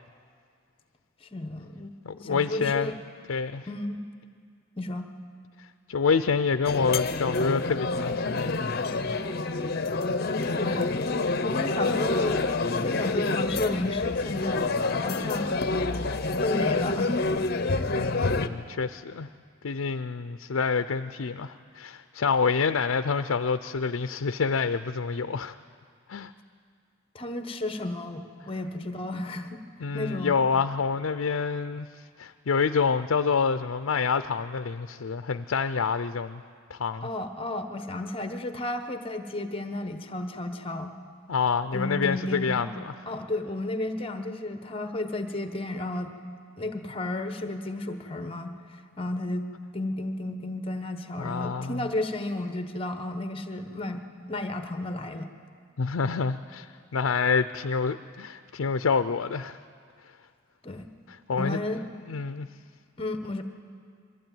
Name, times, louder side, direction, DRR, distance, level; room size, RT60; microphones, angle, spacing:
voice 1, 1.2-2.9 3.7-4.0 4.8-5.1 10.5-10.9 11.4-12.4 12.7-15.6 16.3-17.2 27.1-29.6 29.9-30.4 37.0-41.0 41.7-42.7 43.1-46.1 46.6-48.6 49.0-55.3 60.6-60.9 61.3-61.8 63.0-63.4, left 2 dB, 25° left, 7 dB, 1.1 m, -33 dB
voice 2, 2.0-2.9 3.3-3.7 5.9-8.7 17.9-19.3 19.6-25.5 26.1-26.3 29.8-31.9 32.2-36.4 36.7-37.1 41.3-42.9 51.2-51.8 55.8-59.6 61.3-61.6 62.1-62.5, left 5 dB, 80° left, 10 dB, 0.5 m, -27 dB
sound 1, 6.7-18.5, left 3 dB, 50° left, 0.8 m, -27 dB
22.5 x 15.0 x 9.2 m, 2.2 s
head